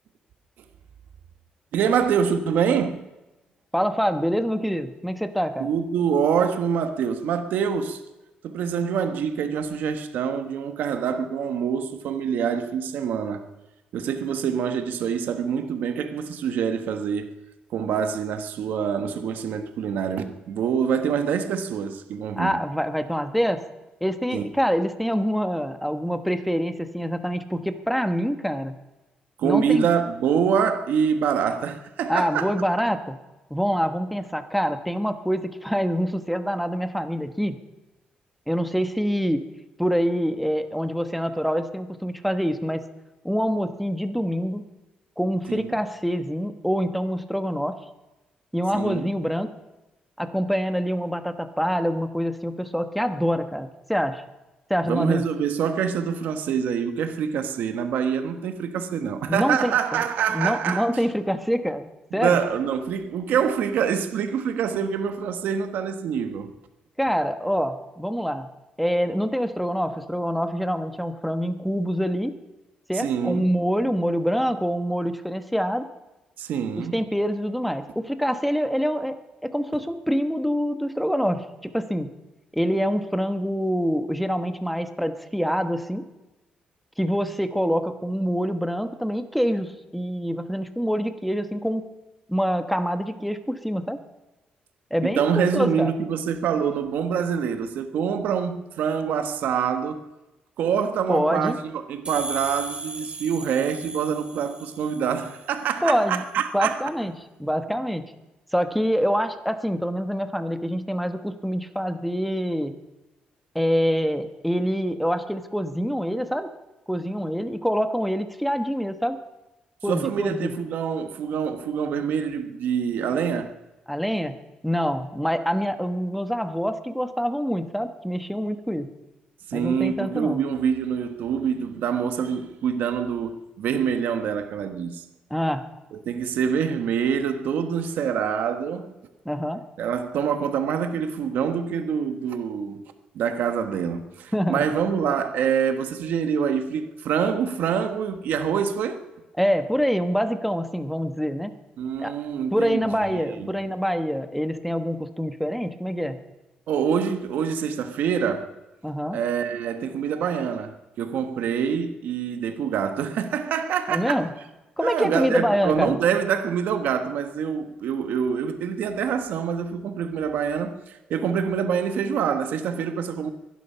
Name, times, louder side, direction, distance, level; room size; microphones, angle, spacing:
voice 1, 1.7-3.0 5.6-8.0 8.4-13.4 13.9-17.3 17.7-22.6 24.3-24.5 29.4-32.5 45.5-45.8 48.7-49.1 54.9-60.9 62.1-66.5 72.9-73.5 76.4-76.9 95.0-100.0 100.6-106.8 119.9-123.5 129.5-135.0 135.9-138.9 139.8-142.8 143.1-149.0 151.8-152.8 153.1-153.5 156.7-158.5 159.1-164.2 164.8-173.3, right 7 dB, 80° right, 1.3 m, -25 dB
voice 2, 3.7-5.7 22.4-23.6 24.0-28.8 29.4-29.9 32.1-33.2 33.5-37.6 38.5-39.4 39.8-42.8 43.2-44.6 45.2-47.8 48.5-49.5 50.2-54.2 54.7-55.2 59.3-60.0 60.3-62.4 67.0-68.5 68.8-72.3 72.9-75.9 76.8-81.5 81.7-82.1 82.5-86.1 87.0-91.9 92.3-94.0 94.9-95.9 101.1-101.6 105.8-106.2 106.5-107.1 107.4-108.0 108.5-112.7 113.5-116.5 116.9-119.2 119.8-120.5 123.9-124.4 124.6-128.9 129.5-130.4 135.3-135.7 139.2-139.6 144.3-144.7 149.4-151.5 152.0-152.1 152.5-156.2 158.8-159.2 163.9-164.3 164.8-166.0, equal, ahead, 1.1 m, -25 dB
sound 1, 102.0-105.6, right 2 dB, 30° right, 2.4 m, -36 dB
22.5 x 11.0 x 5.6 m
cardioid pair, 125°, 3 cm